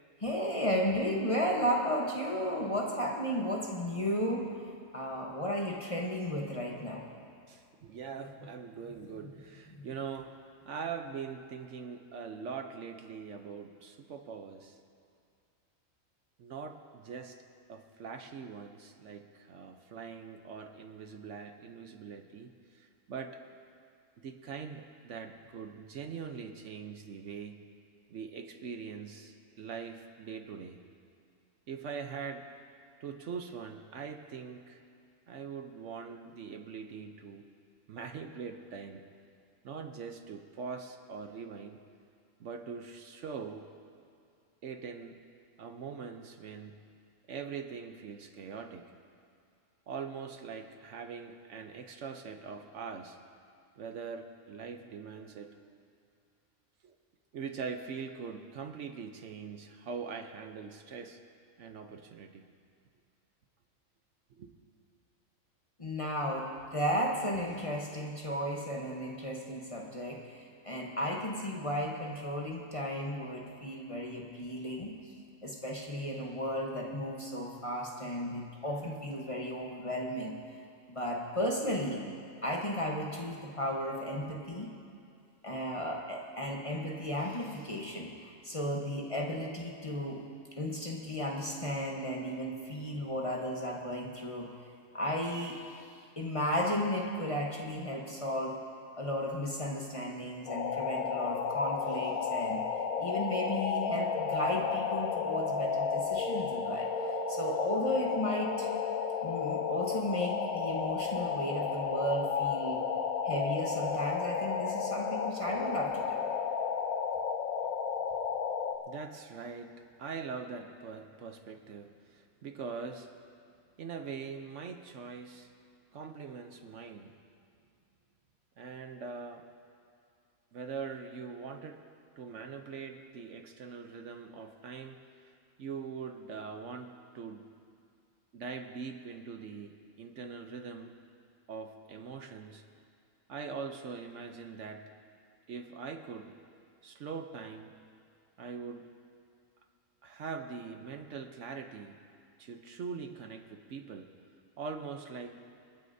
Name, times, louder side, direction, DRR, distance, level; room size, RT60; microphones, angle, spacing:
voice 1, 0.2-7.1 9.7-9.8 65.8-74.9 75.4-80.3 80.9-82.0 82.4-84.7 85.4-90.2 90.5-94.5 94.9-95.6 96.2-98.6 99.0-102.6 103.0-108.7 109.2-112.8 113.2-116.3, equal, 25° left, -1 dB, 1.0 m, -34 dB
voice 2, 7.5-14.8 16.4-17.4 17.7-23.4 24.2-27.6 28.1-30.8 31.7-32.5 33.0-34.8 35.3-37.5 37.9-39.0 39.6-41.8 42.4-43.7 44.6-45.2 45.6-46.8 47.3-48.9 49.9-53.2 53.8-55.9 56.8-56.9 57.3-61.2 61.6-62.4 64.3-64.5 118.9-123.1 123.8-125.5 125.9-127.1 128.6-129.5 130.5-131.8 132.2-135.0 135.2-135.3 135.6-137.5 138.3-139.7 140.0-140.9 141.5-142.6 143.3-144.9 145.5-146.3 146.8-147.7 148.4-148.9 150.0-152.0 152.4-154.1 154.6-155.4, right 5 dB, 65° right, 6 dB, 1.0 m, -42 dB
sound 1, 100.5-118.8, left 6 dB, 85° left, 1.2 m, -33 dB
28.5 x 9.7 x 2.7 m, 2.3 s
omnidirectional pair, 1.4 m